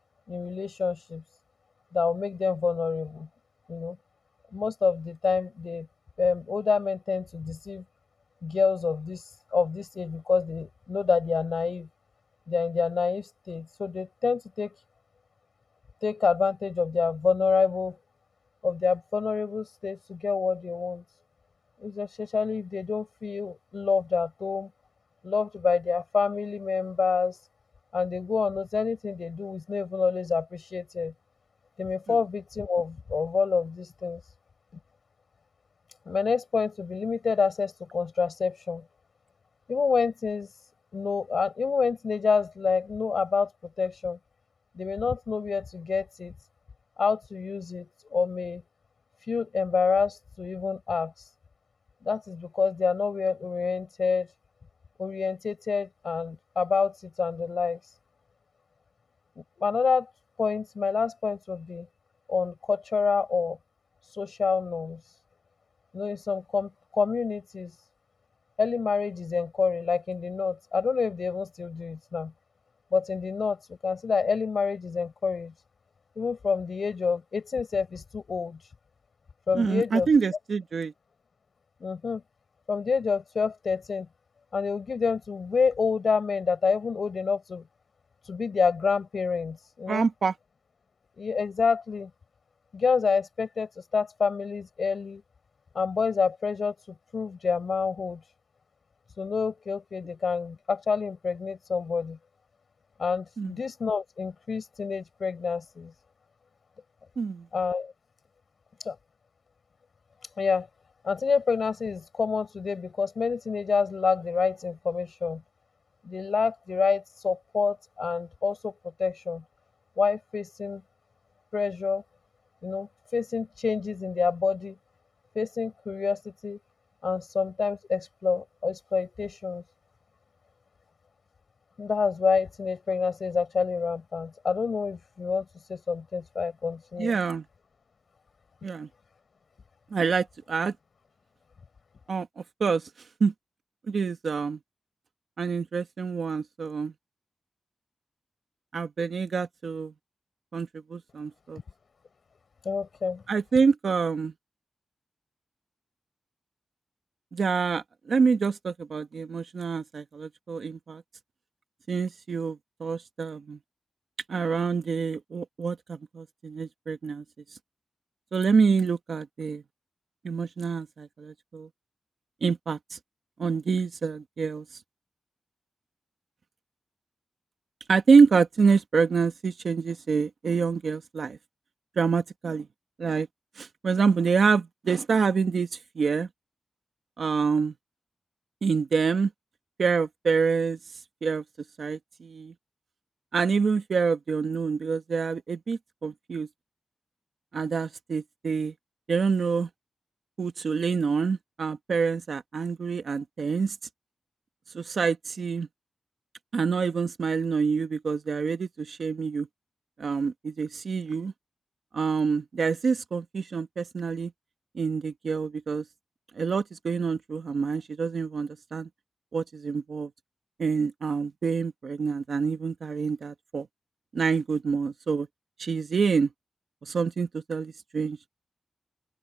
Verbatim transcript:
in relationships that will make them vulnerable. You know, most of the time, the um, older men tend to deceive girls of this of this age because they know that they are naive, they are in their naive state, so they tend to take take advantage of their vulnerable of their vulnerable state to get what they want. It's especially if they don't feel loved at home, loved by their family members, and they go unnoticed. Anything they do is not even always appreciated. They may fall victim of, of all of these things. My next point will be limited access to contraception. Even when things know and even when teenagers like know about protection, they may not know where to get it, how to use it, or may feel embarrassed to even ask. That is because they are not well oriented orientated and about it and the likes. Another point, my last point would be on cultural or social norms. You know, in some com- communities, early marriage is encouraged, like in the north. I don't know if they even still do it now, but in the north, you can see that early marriage is encouraged. Even from the age of eighteen self is too old. From the Mm, age I of think they still do it. mhm, from the age of twelve, thirteen, and they will give them to way older men that are even old enough to to be their grandparents, you know. Grandpa. Yeah, exactly. Girls are expected to start families early, and boys are pressured to prove their manhood, to know, okay, okay, they can actually impregnate somebody. And Mm, these norms increase teenage pregnancies. mm, And so, yeah, and teenage pregnancy is common today because many teenagers lack the right information, they lack the right support and also protection while facing pressure, you know, facing changes in their body, facing curiosity, and sometimes explore exploitations. That's why teenage pregnancy is actually rampant. I don't know if you want to say something before I continue. yeah, yeah. I like to add, um, of course, this is um an interesting one. So I've been eager to contribute some stuff. Okay. I think um yeah. Let me just talk about the emotional and psychological impact since you touched um around the wh- what can cause teenage pregnancies. So let me look at the emotional and psychological impact on these uh, girls. I think a teenage pregnancy changes a, a young girl's life dramatically. Like, for example, they have they start having this fear um in them, fear of parents, fear of society, and even fear of the unknown because they are a bit confused at that state. They they don't know who to lean on. Our parents are angry and tensed. Society are not even smiling on you because they are ready to shame you um if they see you. Um there's this confusion personally in the girl because a lot is going on through her mind. She doesn't even understand what is involved in um being pregnant and even carrying that for nine good months. So she's in for something totally strange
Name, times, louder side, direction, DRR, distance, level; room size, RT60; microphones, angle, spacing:
voice 1, 0.3-1.2 1.9-3.3 3.7-4.0 4.5-5.9 6.2-7.8 8.4-11.9 12.5-14.7 16.0-18.0 18.6-21.0 21.8-24.7 25.2-27.4 27.9-31.1 31.8-34.3 36.1-38.8 39.7-43.5 43.8-44.2 44.7-46.3 47.0-48.6 49.2-51.3 52.0-54.3 55.0-57.9 59.4-60.1 60.4-61.9 62.3-63.6 64.0-65.1 65.9-67.8 68.6-72.3 72.9-75.5 76.2-78.7 79.5-80.1 81.8-82.2 82.7-84.1 84.5-87.6 88.2-90.1 91.2-92.1 92.7-95.2 95.7-96.7 97.1-98.2 99.2-102.2 103.0-105.9 107.5-107.9 108.8-109.0 110.2-110.7 111.0-115.4 116.0-118.7 119.0-119.4 120.0-120.8 121.5-122.0 122.6-124.7 125.3-126.6 127.0-129.6 131.8-137.2 152.6-153.2, left 5 dB, 65° left, 4.8 m, -28 dB
voice 2, 79.5-80.9 89.9-90.3 103.4-103.6 107.2-107.5 137.0-137.4 138.6-138.9 139.9-140.7 142.1-142.9 143.2-143.3 143.9-144.6 145.4-146.9 148.7-149.9 150.5-151.6 153.3-154.3 157.3-161.0 161.9-163.6 164.3-167.2 167.5-167.6 168.3-169.6 170.2-171.7 172.4-173.0 173.4-174.8 177.9-181.4 182.0-182.7 183.0-183.3 183.6-186.3 187.2-187.7 188.6-189.3 189.8-191.4 191.8-192.5 193.3-196.5 197.5-198.7 199.1-199.7 200.4-203.8 204.7-205.7 206.5-209.5 210.0-211.3 211.9-214.3 214.7-215.8 216.3-218.9 219.3-220.1 220.6-223.7 224.1-225.3 225.6-226.3 226.8-228.2, right 5 dB, 70° right, 1.3 m, -26 dB
open air
wide cardioid pair, 160°, 0 cm